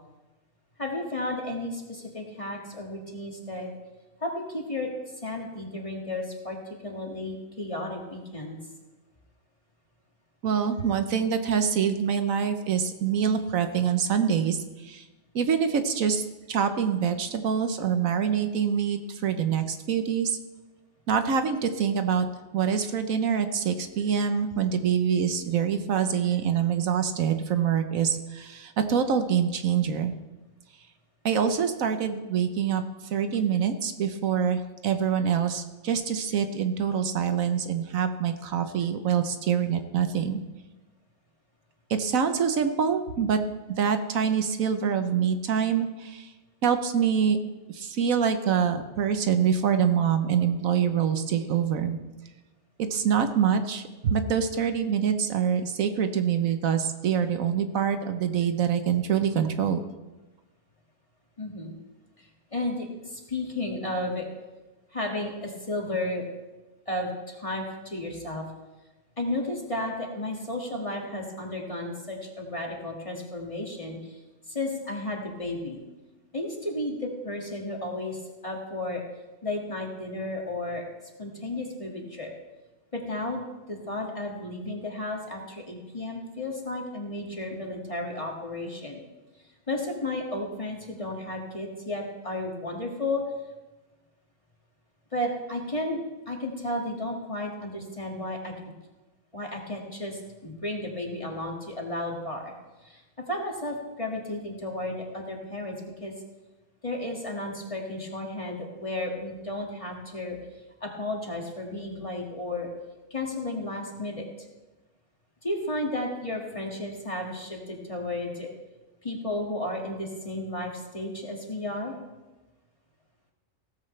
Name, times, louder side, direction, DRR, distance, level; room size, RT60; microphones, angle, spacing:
voice 1, 0.8-3.7 4.2-4.9 5.2-6.6 6.8-8.6 61.4-61.8 62.5-64.3 64.9-66.2 66.9-68.5 69.2-74.2 74.5-75.8 76.3-79.0 79.4-80.9 81.2-82.3 82.9-83.4 83.7-89.0 89.7-93.2 95.1-98.5 99.3-102.5 102.8-103.0 103.3-106.1 106.8-110.4 110.8-112.7 113.1-114.2 115.4-118.5 119.0-121.9, left 1 dB, 25° left, 0 dB, 2.1 m, -33 dB
voice 2, 10.4-15.0 15.3-20.4 21.1-22.3 22.5-30.1 31.2-32.8 33.1-40.4 41.9-43.4 43.7-46.3 46.6-47.4 47.7-52.0 52.8-59.8, right 7 dB, 80° right, 8 dB, 1.3 m, -25 dB
16.5 x 14.0 x 3.3 m, 1.1 s
omnidirectional pair, 1.4 m